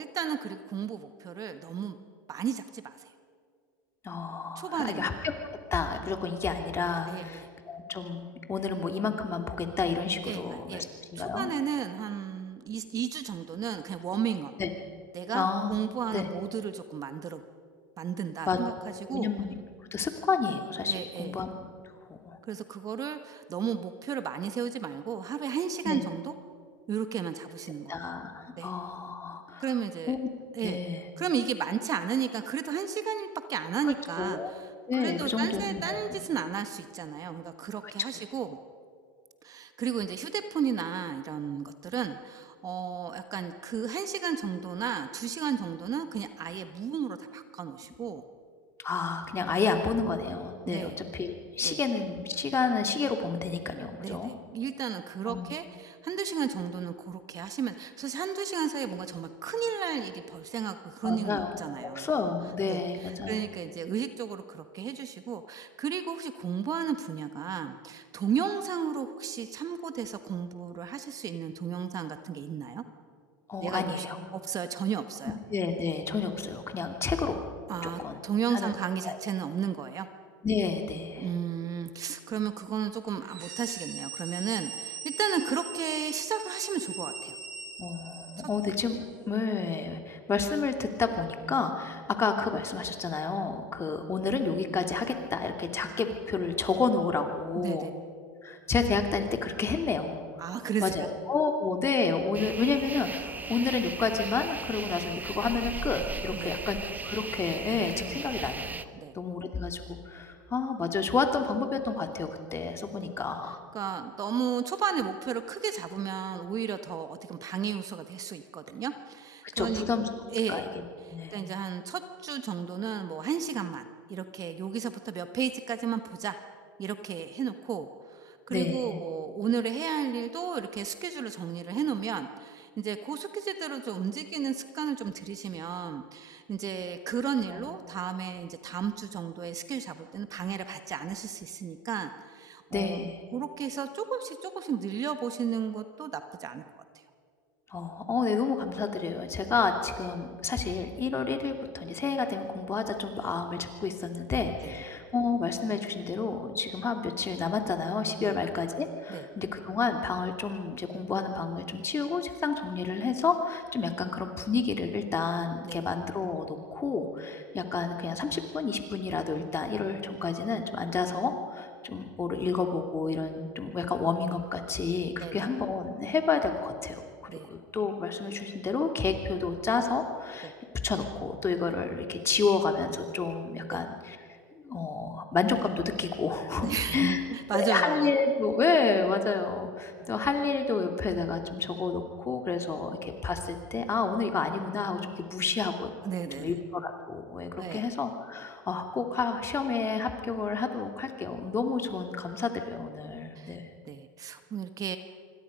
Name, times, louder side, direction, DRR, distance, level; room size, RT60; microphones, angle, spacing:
voice 1, 0.0-2.0 2.3-3.0 4.5-5.1 7.1-7.5 10.2-10.9 11.1-14.5 15.1-17.4 18.0-19.3 20.9-21.3 22.5-26.3 26.9-28.0 28.6-28.7 29.6-30.1 30.5-30.8 31.2-38.5 39.4-48.2 50.7-51.0 51.6-51.8 54.0-62.1 62.7-72.8 73.6-74.1 74.3-75.3 77.7-80.1 81.2-87.4 97.6-97.9 100.4-101.1 106.3-106.5 108.9-109.1 113.0-113.1 113.7-119.8 120.3-120.7 121.0-126.4 126.8-143.0 143.3-146.6 154.6-154.7 158.2-158.3 159.1-159.2 165.6-165.8 175.2-175.4 177.3-177.5 180.4-180.5 183.7-183.8 186.6-188.1 190.0-190.1 196.0-196.6 197.6-197.8 203.4-203.6 203.8-205.0, right 8 dB, 35° right, 10 dB, 1.3 m, -33 dB
voice 2, 4.0-5.1 5.7-10.8 11.1-11.6 14.6-14.7 15.3-15.8 16.1-16.3 18.5-18.6 19.1-19.6 19.9-21.5 22.1-22.4 25.8-26.0 27.9-29.6 30.1-30.2 30.6-31.0 34.2-34.5 34.9-36.2 48.8-54.3 55.3-55.5 61.0-63.4 73.5-74.2 75.5-77.5 77.8-78.2 78.5-78.8 79.0-79.2 80.4-81.3 87.8-97.9 98.4-100.2 100.8-106.8 107.0-108.8 109.1-113.6 119.6-120.1 120.5-121.4 128.5-129.0 137.5-137.7 142.7-143.2 147.7-177.0 177.3-180.5 180.8-184.2 184.5-187.2 187.5-195.9 196.3-203.7, left 5 dB, 25° left, 5 dB, 2.7 m, -30 dB
sound 1, 83.2-88.9, right 6 dB, 70° right, 4.7 m, -41 dB
sound 2, 102.3-108.8, right 4 dB, 15° right, 1.1 m, -37 dB
26.5 x 24.5 x 5.3 m, 2.2 s
hypercardioid pair, 85°, 10 cm